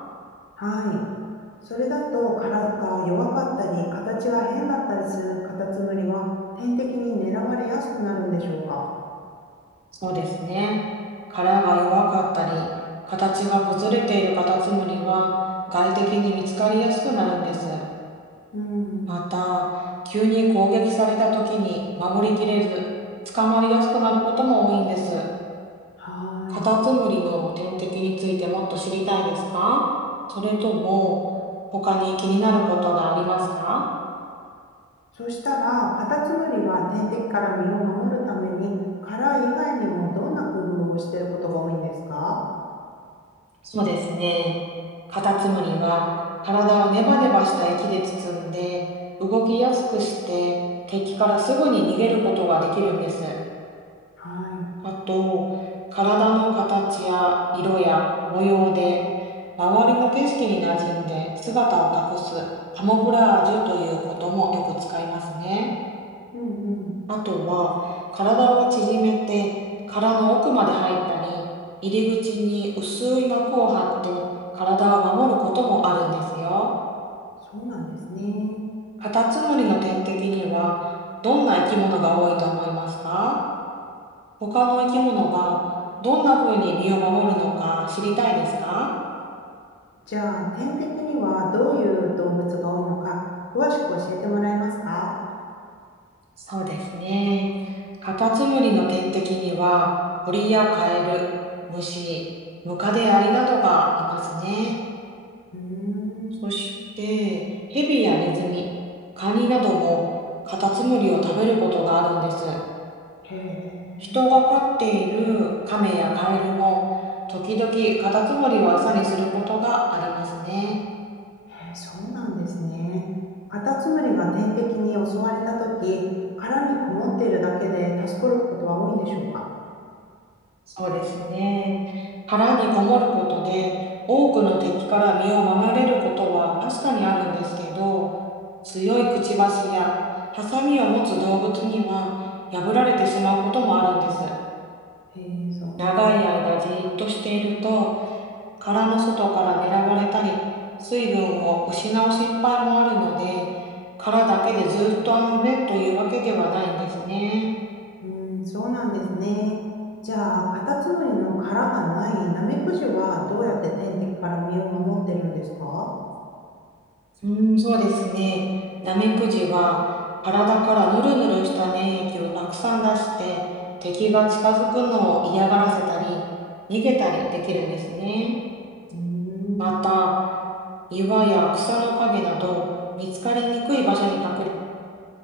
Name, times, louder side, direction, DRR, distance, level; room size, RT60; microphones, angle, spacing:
voice 1, 0.6-1.0 1.7-6.3 6.6-8.9 18.5-19.3 26.0-26.7 35.2-38.8 39.0-42.4 54.2-54.6 66.3-66.9 77.5-78.6 90.1-93.2 93.5-95.2 105.5-106.5 113.2-114.2 121.5-123.1 123.5-126.1 126.4-129.5 145.1-146.2 158.0-159.6 160.0-165.9 178.9-179.8, left 1 dB, 55° left, 0 dB, 0.5 m, -25 dB
voice 2, 10.0-10.8 11.3-12.7 13.1-15.3 15.7-17.8 19.1-19.7 20.1-22.8 23.3-25.2 26.5-29.8 30.3-31.2 31.7-33.8 43.6-44.5 45.1-46.1 46.4-48.8 49.2-50.5 50.9-53.4 54.8-55.4 55.9-59.0 59.6-62.4 62.8-65.7 67.1-67.7 68.1-69.5 69.9-71.4 71.8-74.2 74.5-76.7 79.0-80.8 81.2-83.4 84.4-85.6 86.0-88.9 96.5-97.5 98.0-99.9 100.3-101.2 101.7-102.2 102.6-104.7 106.4-106.7 107.0-107.4 107.7-108.6 109.2-110.0 110.4-112.6 114.1-116.8 117.3-120.8 130.8-133.7 134.1-138.1 138.6-139.9 140.3-142.1 142.5-144.3 145.8-147.9 148.6-150.4 150.8-153.5 154.0-157.5 167.2-168.4 168.8-169.8 170.2-173.4 173.8-176.2 176.7-178.3 179.6-180.2 180.9-182.6 183.0-184.5, right 1 dB, 30° right, -1 dB, 0.3 m, -21 dB
3.4 x 2.8 x 3.4 m, 2.2 s
head